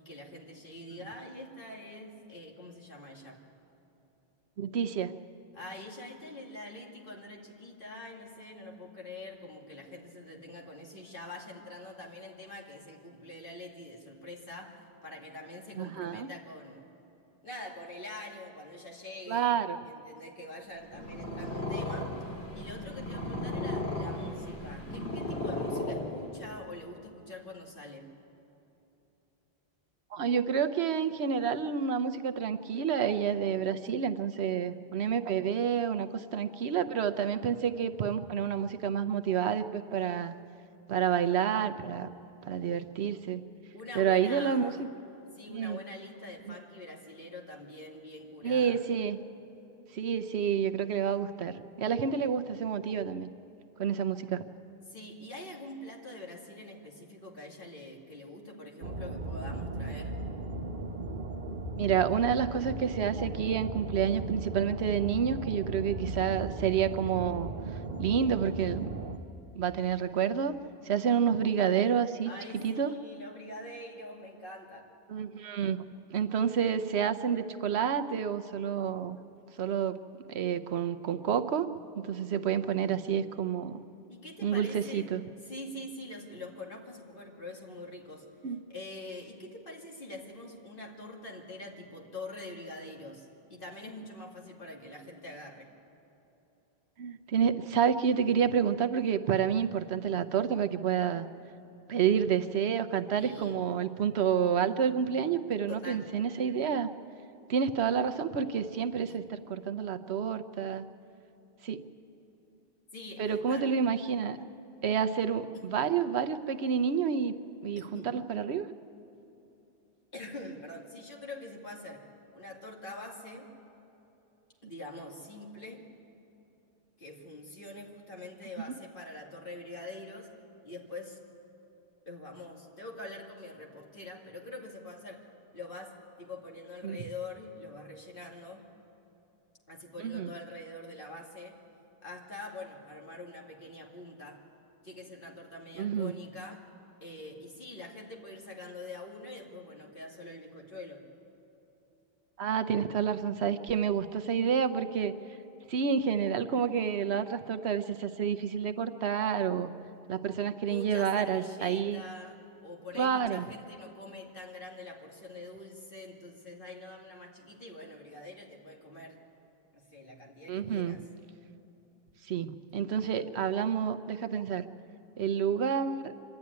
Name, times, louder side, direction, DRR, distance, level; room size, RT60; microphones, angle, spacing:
voice 1, 0.0-3.4 5.5-16.9 17.4-19.6 19.9-22.2 22.5-28.1 43.7-44.8 45.3-48.8 54.9-60.2 72.2-74.9 84.1-85.1 85.4-88.3 88.7-95.7 103.2-103.6 105.7-106.1 109.1-109.2 112.9-113.7 117.9-118.2 120.1-122.0 122.3-123.5 124.6-125.9 127.0-130.3 130.6-131.2 132.1-135.3 135.5-138.7 139.7-141.6 142.0-144.4 144.8-146.6 147.0-151.0 160.7-169.2 169.7-171.0, left 2 dB, 55° left, 0 dB, 2.3 m, -45 dB
voice 2, 4.6-5.1 15.8-16.3 19.3-19.8 30.1-40.3 40.9-42.1 42.4-43.4 43.9-44.9 45.5-45.8 46.5-46.6 48.4-49.2 49.9-53.3 53.8-54.4 61.8-67.5 68.0-68.9 69.5-70.6 70.8-72.3 72.6-72.9 75.1-75.8 76.1-79.2 79.6-80.0 80.3-81.7 81.9-83.8 84.4-85.2 88.4-88.6 97.0-101.2 101.9-106.9 107.5-110.8 111.6-111.8 113.2-114.4 114.8-117.3 117.6-118.7 136.8-137.0 140.0-140.3 145.8-146.1 152.4-155.1 155.7-159.7 160.1-162.0 162.9-163.5 170.5-171.0 172.3-174.7 175.2-176.1, right 7 dB, 85° right, 10 dB, 1.0 m, -29 dB
Purr, 20.8-26.5, left 1 dB, 85° left, 2.7 m, -35 dB
sound 1, 58.8-69.2, right 2 dB, 60° right, 1.1 m, -37 dB
24.5 x 12.0 x 9.5 m, 3.0 s
omnidirectional pair, 1.1 m